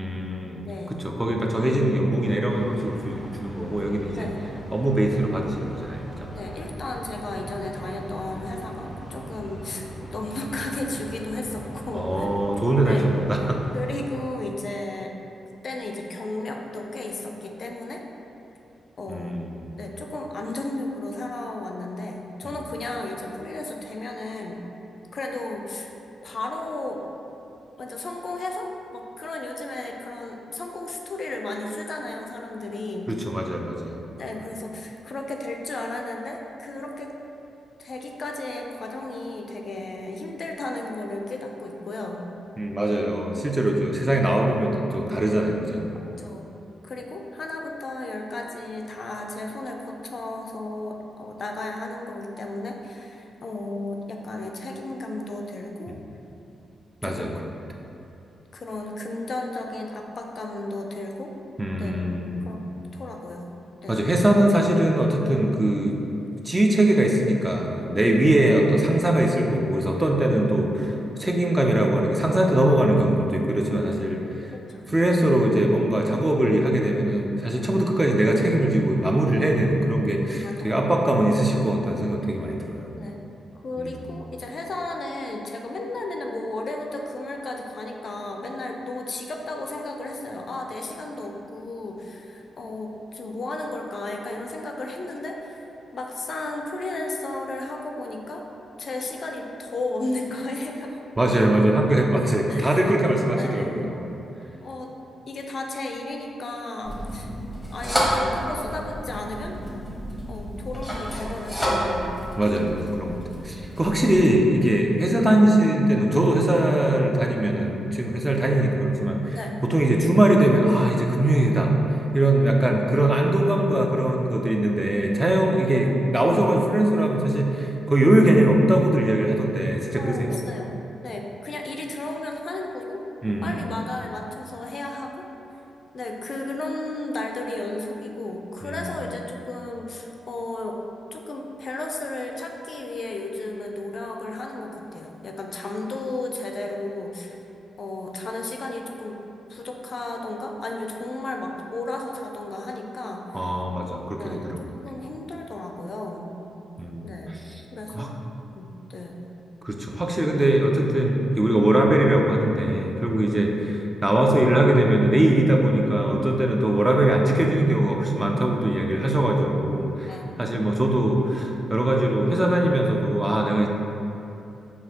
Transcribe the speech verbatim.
네. 그쵸. 거기다 정해지는 업무기나 이런 걸 주는 거고, 여기는 이제 네. 업무 베이스로 받으시는 거잖아요. 그죠? 네, 일단 제가 이전에 다녔던 회사가 조금 넉넉하게 주기도 했었고. 어, 좋은 데 다니셨구나. 네. 그리고 이제 그때는 이제 경력도 꽤 있었기 때문에 어, 음. 네, 조금 안정적으로 살아왔는데, 저는 그냥 이제 프리랜서 되면은 그래도 바로 먼저 성공해서 막 그런, 요즘에 그런 성공 스토리를 많이 쓰잖아요, 사람들이. 그렇죠, 맞아요, 맞아요. 네, 그래서 그렇게 될 줄 알았는데 그렇게 되기까지의 과정이 되게 힘들다는 거를 깨닫고 있고요. 음, 맞아요. 실제로 좀 세상에 나오면 좀 다르잖아요, 그죠? 그렇죠. 그리고 하나부터 열까지 다 제 손을 거쳐서 어, 나가야 하는 거기 때문에 어, 약간의 책임감도 들고, 맞아요. 그런 금전적인 압박감도 들고, 음. 네, 그렇더라고요. 네. 맞아요. 회사는 사실은 어쨌든 그 지휘체계가 있으니까 내 위에 어떤 상사가 있을 거고, 그래서 어떤 때는 또 책임감이라고 하는 게 상사한테 넘어가는 경우도 있고 이렇지만, 사실 프리랜서로 이제 뭔가 작업을 하게 되면은 사실 처음부터 끝까지 내가 책임을 지고 마무리를 해야 되는 그런 게 되게 압박감은 있으실 것 같다는 생각 되게 많이 들어요. 네. 그리고 이제 회사는 제가 맨날 맨날 뭐 월요일부터 금요일까지 가니까 맨날 너무 지겹다고 생각을 했어요. 아, 내 시간도 없고 어, 좀 뭐 하는 걸까? 약간 이런 생각을 했는데, 막상 프리랜서를 하고 보니까 제 시간이 더 없는 거예요. 맞아요, 맞아요. 한국에 맞아요. 다들 그렇게 말씀하시더라고요. 어, 이게 다 제 일이니까 아예 그거 쏟아붓지 않으면 어, 도로를 걸어야 맞아요, 그런 것 같아요. 그 확실히 이게 회사 다니실 때는, 저도 회사를 다니면은 지금 회사를 다니니까 그렇지만, 네. 보통 이제 주말이 되면 아, 이제 금요일이다 이런 약간 그런 안도감과 그런 것들이 있는데, 자영 이게 나오셔가지고 프리랜서로 하면 사실 거의 요일 개념이 없다고들 이야기를 하던데, 진짜 그러세요? 없어요. 네, 그냥 일이 들어오면 하는 거고, 음. 빨리 마감에 맞춰서 해야 하고, 네, 그런 날들이 연속이고, 그래서 이제 조금 어 조금 밸런스를 찾기 위해 요즘은 노력을 하는 것 같아요. 약간 잠도 제대로 어 자는 시간이 조금 부족하던가, 아니면 정말 막 몰아서 자던가 하니까. 아, 맞아, 그렇게 네, 되더라고요. 조금 힘들더라고요. 음. 네, 그래서 아, 네. 그렇죠. 확실히 근데 어쨌든 우리가 워라밸이라고 하는데, 결국 이제 나와서 일을 하게 되면 내 일이다 보니까 어떤 때는 또 워라밸이 안 지켜지는 경우가 훨씬 많다고도 이야기를 하셔가지고, 네. 사실 뭐 저도 여러 가지로 회사 다니면서도 아, 내가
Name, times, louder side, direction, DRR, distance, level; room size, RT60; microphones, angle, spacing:
voice 1, 0.0-4.3 4.7-6.0 11.9-13.6 19.1-19.7 22.4-22.5 33.1-34.0 42.6-45.9 55.9-56.0 57.0-57.3 61.6-62.5 63.9-66.0 66.4-74.5 74.9-82.9 83.8-84.0 101.2-104.1 112.4-121.7 122.1-130.4 133.2-133.6 138.6-138.9 153.3-154.6 156.8-157.6 157.9-158.1 159.6-173.7, right 1 dB, 20° right, 1 dB, 0.5 m, -21 dB
voice 2, 0.6-1.1 4.1-4.4 6.3-12.3 12.8-13.2 13.7-15.2 15.6-18.0 19.0-19.4 19.8-24.6 25.1-25.9 26.2-27.0 27.8-33.1 34.2-37.1 37.8-42.2 43.6-43.9 46.2-46.4 46.8-56.0 57.0-57.3 58.5-61.3 61.8-62.1 62.4-62.6 62.9-63.5 63.8-64.1 68.2-68.4 74.5-74.9 80.4-80.9 82.9-83.2 83.6-95.6 95.9-98.5 98.8-101.0 102.5-102.9 103.4-104.0 104.6-104.9 105.3-107.3 107.7-109.6 110.3-112.1 112.9-113.2 119.3-119.6 125.8-126.0 130.0-133.0 133.4-135.3 135.9-140.8 141.1-147.4 147.8-149.2 149.5-153.5 154.2-154.5 154.8-156.3 157.0-157.3 157.7-158.1 158.5-159.2 170.1-170.7, left 2 dB, 55° left, 2 dB, 0.3 m, -34 dB
sound 1, 2.5-13.9, right 1 dB, 70° right, 1.5 m, -39 dB
sound 2, 106.9-114.2, equal, ahead, 1.0 m, -30 dB
4.0 x 2.7 x 2.9 m, 2.9 s
hypercardioid pair, 45°, 0 cm